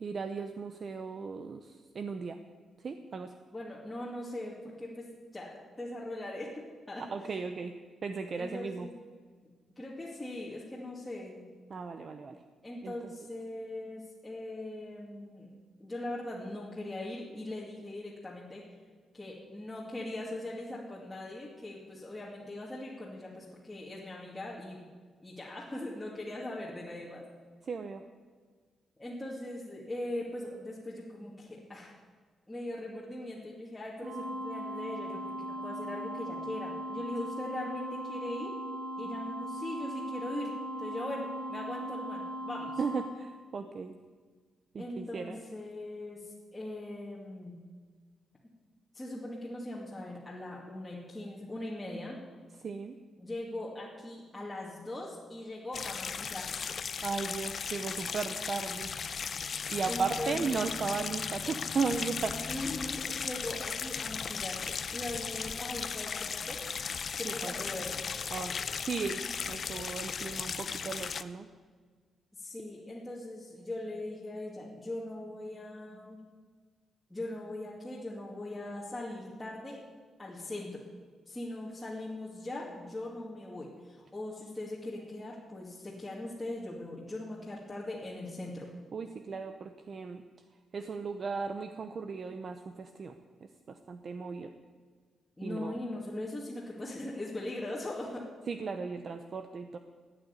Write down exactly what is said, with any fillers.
ir a diez museos en un día, ¿sí? Algo así. Bueno, no, no sé, porque pues ya desarrollaré. Ah, ok, ok. Pensé que era ese Entonces, mismo. creo que sí, es que no sé. Ah, vale, vale, vale. Entonces, Entonces, em, yo la verdad no quería ir y le dije directamente que no quería socializar con nadie, que pues obviamente iba a salir con ella pues porque es mi amiga y, y ya, no quería saber de nadie más. sí, obvio. Entonces, eh, pues después yo como que ah, me dio remordimiento y yo dije, ay, pero es el cumpleaños de ella, yo por qué no puedo hacer algo que ella quiera. Yo le dije, ¿usted realmente quiere ir? Y ella me dijo, sí, yo sí quiero ir. Entonces yo, bueno, me aguanto el mal, vamos. Ok. ¿Y qué hicieron? Entonces, em, se supone que nos íbamos a ver a la una y quince, una y media. Sí. Llegó aquí a las dos y llegó para maquillarse. Ay, Dios, llegó súper tarde. Y aparte no Entonces, estaba lista todavía. ujú, llegó aquí a maquillarse. Y ahí me dijo, ay, ¿sabes qué pasó? Que le pasó eso. Ay, sí, estuvo el clima un poquito loco, ¿no? Sí, entonces yo le dije a ella, yo no voy a, yo no voy a qué, yo no voy a salir tarde al centro. Si no salimos ya, yo no me voy. O si ustedes se quieren quedar, pues se quedan ustedes, yo me voy. Yo no me voy a quedar tarde en el centro. Uy, sí, claro, porque es un lugar muy concurrido y más un festivo. Es bastante movido. Y No, y no no. solo eso, sino que pues es peligroso. Sí, claro, y el transporte y todo.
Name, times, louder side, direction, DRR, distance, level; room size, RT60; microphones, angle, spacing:
voice 1, 0.0-2.4 2.8-3.3 7.0-7.7 8.0-8.9 11.7-12.4 12.8-13.1 27.6-28.0 42.8-44.0 44.7-45.4 52.6-53.0 57.0-58.9 59.7-62.4 67.2-67.5 68.3-68.6 68.8-71.5 88.9-90.2 90.7-93.2 93.4-94.5 95.4-95.8 98.5-99.8, right 5 dB, 40° right, 8 dB, 0.7 m, -36 dB
voice 2, 3.5-5.0 5.3-7.0 8.4-8.9 9.8-11.4 12.6-15.5 15.8-18.6 19.1-24.8 25.2-27.2 29.0-31.9 32.5-38.5 39.0-40.5 40.8-42.8 44.8-47.5 48.9-52.2 53.2-56.7 59.9-60.4 62.5-66.6 67.2-68.0 72.3-76.2 77.1-79.8 80.2-80.8 81.3-88.7 95.4-98.2, left 1 dB, 10° left, -6 dB, 2.2 m, -40 dB
sound 1, 34.0-43.1, equal, 75° right, 3.4 m, -39 dB
sound 2, 55.7-71.2, left 6 dB, 40° left, 0.6 m, -37 dB
Bowed string instrument, 59.6-63.8, left 4 dB, 25° left, 1.1 m, -47 dB
15.5 x 9.1 x 9.6 m, 1.5 s
cardioid pair, 150°, 0 cm